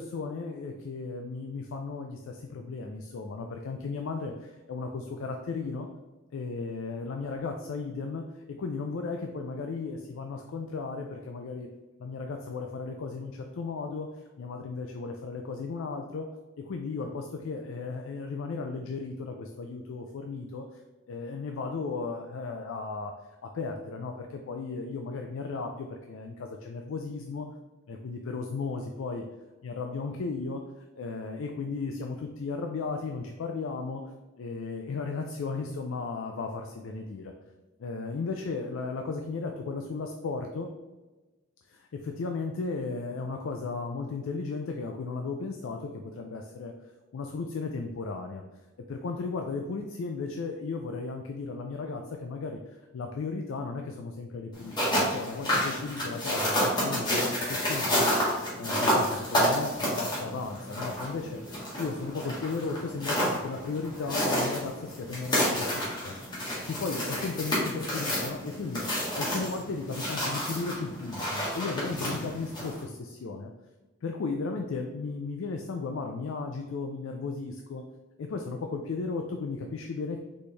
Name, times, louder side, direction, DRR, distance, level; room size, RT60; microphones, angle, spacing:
voice 1, 0.0-5.9 6.3-11.7 12.0-14.1 14.4-16.3 16.7-20.6 21.1-23.1 23.4-27.5 27.9-29.2 29.6-30.6 31.0-34.0 34.4-37.3 37.8-40.7 41.7-46.7 47.1-48.4 48.9-52.6 52.9-58.1 58.6-61.4 61.8-66.1 66.6-68.8 69.1-73.5 74.0-77.8 78.2-80.2, left 4 dB, 75° left, 4 dB, 0.4 m, -35 dB
sound 1, 54.5-72.8, equal, 20° left, 1.4 m, -30 dB
4.2 x 3.2 x 3.3 m, 1.2 s
head